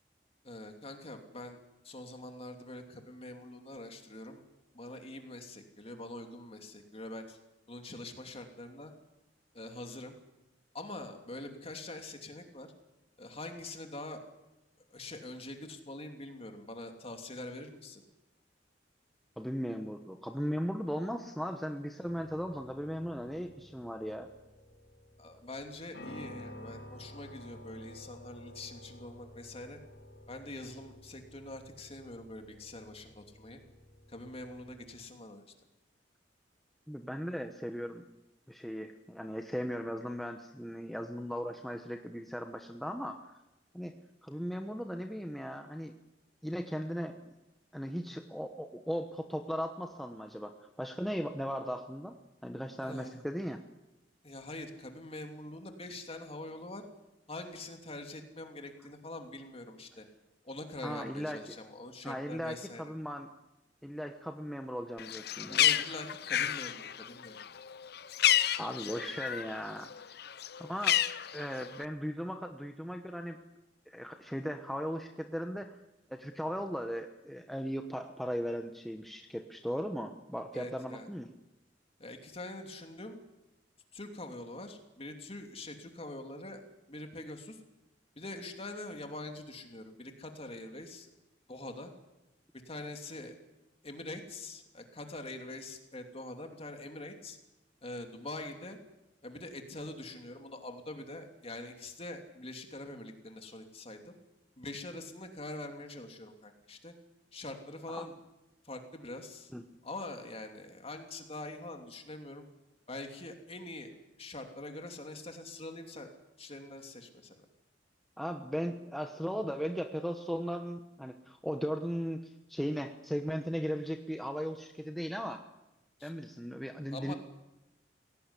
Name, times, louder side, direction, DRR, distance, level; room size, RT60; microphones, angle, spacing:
voice 1, 0.4-1.6 1.8-4.4 4.7-7.4 7.7-8.9 9.5-10.2 10.7-12.7 13.2-14.2 14.9-18.0 25.2-29.8 30.3-33.6 34.1-35.4 52.8-53.2 54.2-56.8 57.3-60.1 60.4-62.8 65.6-67.4 80.5-81.1 82.0-83.2 83.9-86.6 86.9-87.6 88.2-91.1 91.5-91.9 92.6-93.4 93.8-97.4 97.8-98.8 99.2-104.1 104.6-106.9 107.3-108.2 108.6-109.5 109.8-112.4 112.9-116.1 116.4-117.4 126.0-126.1 126.9-127.1, left 2 dB, 30° left, 4 dB, 2.9 m, -44 dB
voice 2, 19.4-24.3 36.9-38.0 38.5-43.3 43.7-43.9 44.2-45.9 46.4-47.3 47.7-52.1 52.4-53.6 60.8-61.4 62.0-63.3 63.8-65.6 68.6-69.9 70.6-71.0 71.3-73.4 73.9-75.8 76.1-81.3 107.9-108.1 109.5-109.6 118.2-125.4 126.0-127.1, equal, ahead, 4 dB, 1.1 m, -37 dB
Pianotone dark, 22.0-35.0, left 1 dB, 80° left, 5.4 m, -52 dB
Bird, 65.0-69.6 69.9-71.8, left 11 dB, 60° left, 0.8 m, -30 dB
21.0 x 18.0 x 9.9 m, 0.96 s
head